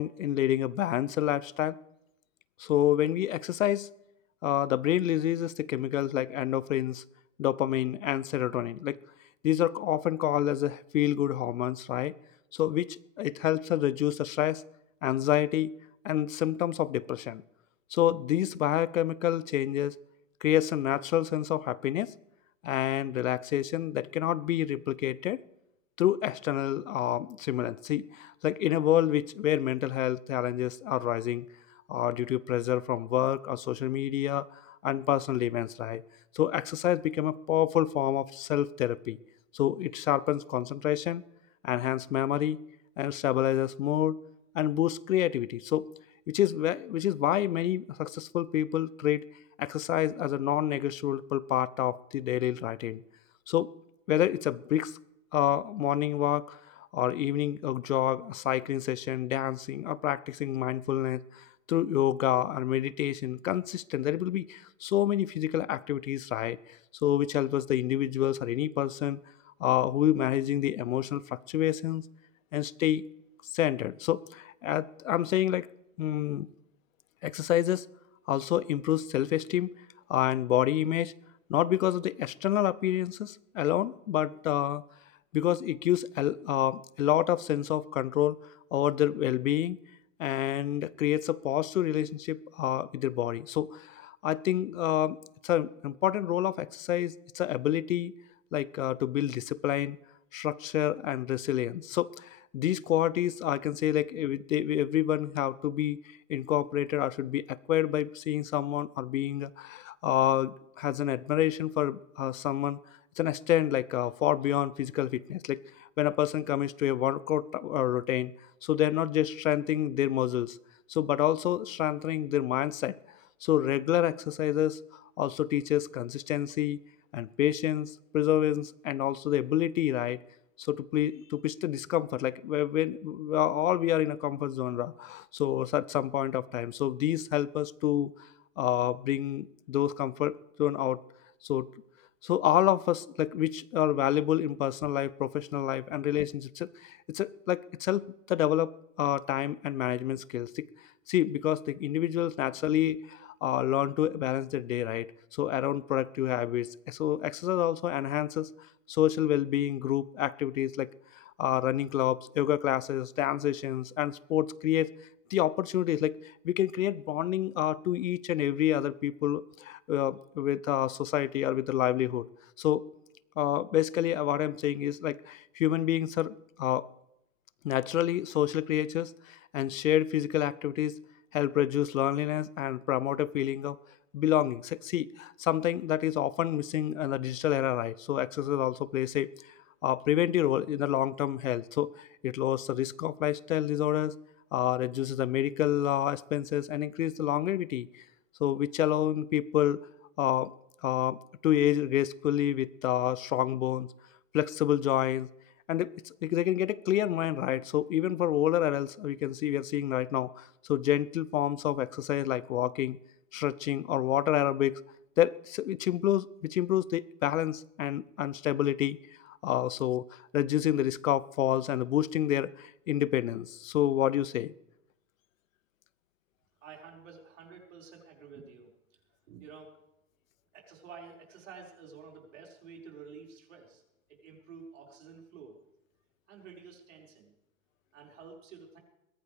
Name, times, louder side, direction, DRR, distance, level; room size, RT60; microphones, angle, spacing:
voice 1, 0.0-1.8 2.6-3.9 4.4-7.0 7.4-9.0 9.4-12.1 12.5-14.6 15.0-15.7 16.0-17.4 17.9-19.9 20.4-22.1 22.6-25.4 26.0-31.5 31.9-36.0 36.3-39.2 39.5-41.2 41.6-42.6 43.0-44.2 44.5-45.9 46.3-49.2 49.6-53.0 53.5-53.7 54.1-55.0 55.3-66.6 67.0-69.2 69.6-72.0 72.5-73.0 73.5-75.7 76.0-76.5 77.2-77.9 78.3-79.7 80.1-81.1 81.5-84.8 85.3-88.4 88.7-89.8 90.2-95.2 95.4-98.1 98.5-100.0 100.3-106.0 106.3-112.8 113.2-118.3 118.6-120.6 120.9-123.0 123.4-126.8 127.1-130.2 130.6-138.1 138.6-141.0 141.4-141.7 142.2-148.7 149.0-150.7 151.1-155.1 155.4-158.5 158.9-160.9 161.4-164.9 165.3-166.2 166.4-172.3 172.6-172.8 173.4-176.9 177.6-180.9 181.3-183.8 184.1-189.3 189.8-194.1 194.5-198.0 198.4-199.8 200.2-200.5 200.8-203.9 204.3-205.3 205.7-213.0 213.3-214.8 215.2-219.0 219.2-220.0 220.3-224.5, left 12 dB, 75° left, 20 dB, 0.7 m, -28 dB
voice 2, 226.6-228.7 229.3-229.7 230.5-233.8 234.1-235.6 236.3-237.3 237.9-238.8, right 5 dB, 65° right, 0 dB, 5.3 m, -50 dB
22.0 x 15.5 x 3.4 m, 0.85 s
hypercardioid pair, 135°, 40 cm